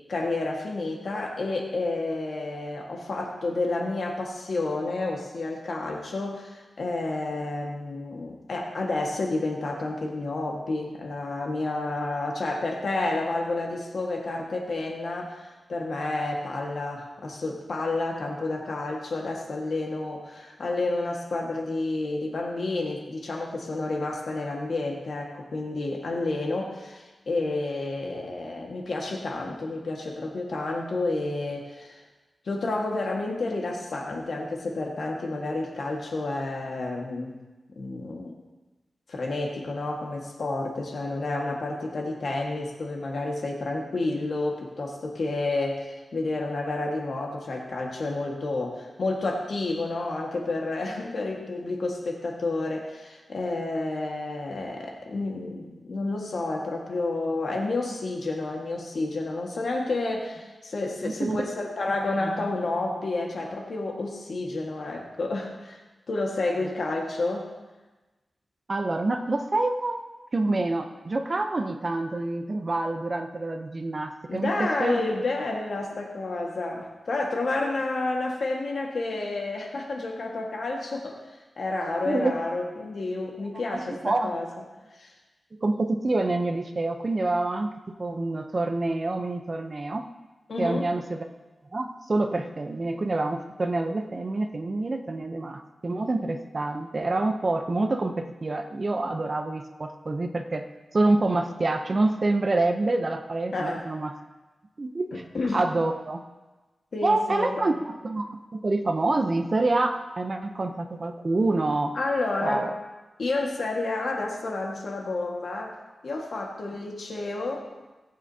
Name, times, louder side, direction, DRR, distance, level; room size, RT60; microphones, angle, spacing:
voice 1, 0.1-32.0 32.4-37.4 37.7-38.4 39.1-65.8 66.1-67.5 74.3-84.5 84.9-85.1 90.5-90.9 103.5-103.8 105.1-105.6 106.9-107.7 111.9-112.7 113.2-115.7 116.0-117.7, left 2 dB, 60° left, 0 dB, 1.6 m, -30 dB
voice 2, 61.0-61.5 62.2-62.5 68.7-70.0 70.3-75.0 82.0-82.3 83.7-84.3 85.5-90.1 90.6-91.2 91.7-100.7 100.9-104.1 104.8-105.2 105.5-106.2 107.0-111.9 112.4-112.7, right 2 dB, 35° right, 5 dB, 0.6 m, -27 dB
18.5 x 8.6 x 2.8 m, 1.2 s
wide cardioid pair, 155°, 0 cm